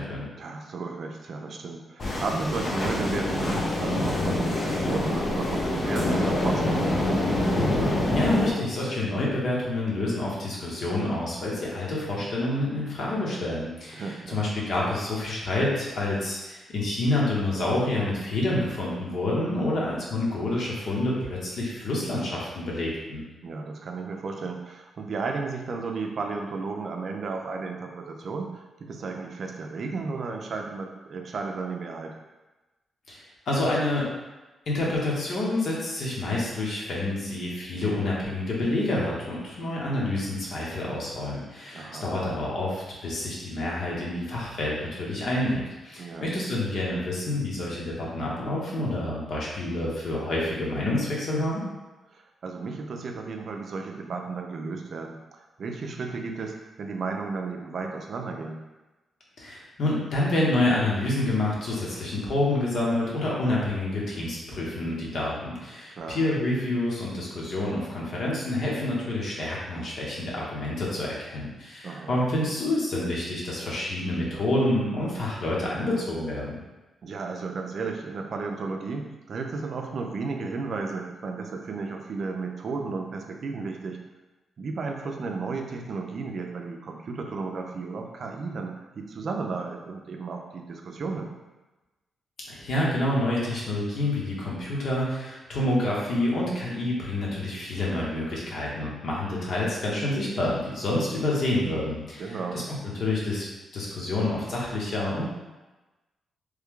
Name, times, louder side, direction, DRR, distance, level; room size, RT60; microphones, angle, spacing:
voice 1, 0.4-7.2 13.9-14.4 23.4-32.2 41.7-42.1 46.0-46.3 52.1-58.6 66.0-66.2 71.8-72.1 77.0-84.0 84.6-91.3 102.2-102.6, right 4 dB, 60° right, 3 dB, 0.4 m, -33 dB
sound 1, 2.0-8.5, left 1 dB, 50° left, 0.7 m, -26 dB
voice 2, 8.1-23.2 33.1-34.1 34.7-51.6 59.4-76.6 92.5-102.6 102.9-103.5 103.7-105.3, left 1 dB, 65° left, -5 dB, 1.0 m, -28 dB
3.2 x 2.3 x 3.6 m, 1.1 s
cardioid pair, 85°, 0 cm